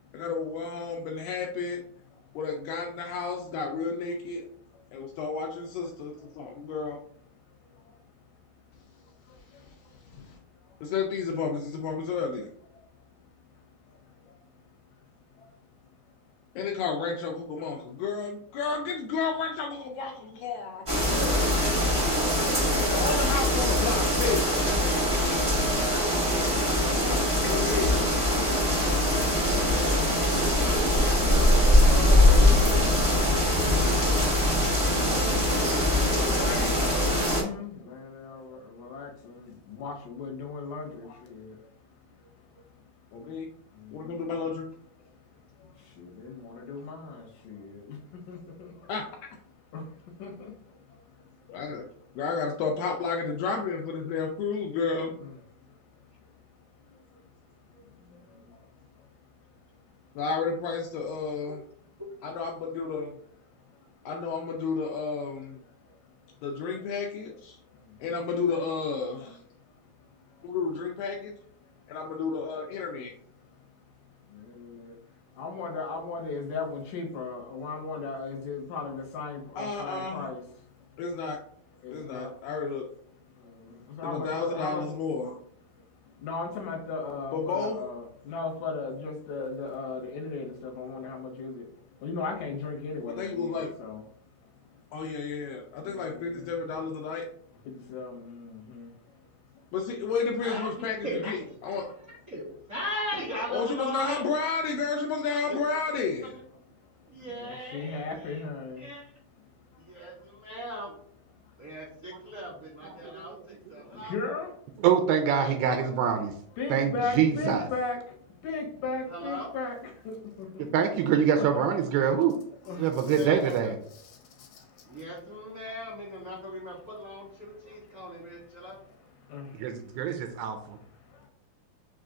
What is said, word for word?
I got um, been happy when I got in the house, got real naked, and we started watching Sisters or something, girl. Instead of these apartments, these apartments early. And they call Rancho Cucamonga. Girl, girl, get the girl Rancho Cucamonga car. Washing, we're doing laundry. Okay, what are you gonna do my laundry? Shit, I didn't want to do mine. Shit. I got, I gotta start top locking and dropping it for this damn cruise, girl. I already priced the. Uh, I know I'm gonna do the. I know I'm gonna do the um, the drink package, and I'm gonna do the uh. We'll do the drink package, and I'm gonna do the uh, internet. I wonder. I wonder is that one cheaper? Or I wonder is it probably the same, uh, same um, price? It's not. It's, it's not. not. I heard it. It's a thousand dollars more. No, I'm talking about the. Uh, for both? Uh, no, for the just the the uh, the internet and stuff. I wonder how much is it. Well, you know, I can't drink anyway. I think it was like. So. Oh yeah, yeah. I think like fifty-seven dollars a night. Fifty-seven. But see, well, it depends which package you get. I want, oh, she must got her brownie, girl. She must got her brownie. Yeah. She happy, honey. Yes, ma'am. They had six left. They knocked that out six left. Girl. Oh, thank God he got his brownies. Big thank back, Jesus. Big back, big back, big back. Thank you, girl. You got your brownies, girl. Ooh, you have a good day today. Yes, ma'am. I'm not going to get my foot long chili cheese cone in there. Shut up. Girl, it's just awful.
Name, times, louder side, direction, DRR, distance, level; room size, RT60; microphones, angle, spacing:
voice 1, 0.1-1.8 2.4-4.5 4.9-7.0 10.1-10.4 10.8-12.5 16.6-21.5 22.9-24.7 27.5-28.0 31.4-32.6 36.1-37.0 41.0-41.2 43.1-43.5 43.9-44.7 48.9-49.1 51.5-51.9 52.2-55.2 60.2-61.6 62.2-63.1 64.1-65.6 66.4-67.6 68.0-69.4 70.4-71.3 71.9-73.1 79.6-80.3 81.0-81.4 81.9-82.8 84.0-85.4 87.3-87.8 93.2-93.7 94.9-97.2 99.7-101.9 103.5-106.3, left 5 dB, 85° left, 1 dB, 1.9 m, -32 dB
voice 2, 9.3-9.6 14.3-14.4 15.4-15.5 28.7-29.3 35.7-36.4 37.1-41.6 43.7-44.3 45.6-48.8 49.7-49.9 50.2-50.5 55.2-55.3 58.1-58.6 74.3-75.0 75.4-80.4 81.8-82.4 83.4-84.9 86.2-91.7 92.0-94.0 95.8-96.5 97.7-98.9 107.3-108.9 113.9-114.5 116.6-118.0 118.4-120.7 121.4-121.5 122.7-122.8 124.4-124.7 129.3-129.7 131.1-131.3, left 4 dB, 70° left, 0 dB, 2.2 m, -37 dB
sound 1, 20.9-37.4, left 1 dB, 30° right, 0.5 m, -22 dB
voice 3, 100.4-101.5 102.1-104.2 105.4-105.5 107.1-108.4 108.8-109.1 109.8-111.0 111.6-114.1 115.2-115.9 117.2-117.5 119.1-119.5 122.6-123.7 124.8-128.8, equal, 50° right, -7 dB, 1.0 m, -38 dB
voice 4, 114.8-116.3 116.7-117.7 120.6-122.3 122.8-123.8 129.5-130.8, right 8 dB, 85° right, 6 dB, 2.4 m, -25 dB
6.1 x 2.4 x 3.6 m, 0.62 s
omnidirectional pair, 4.6 m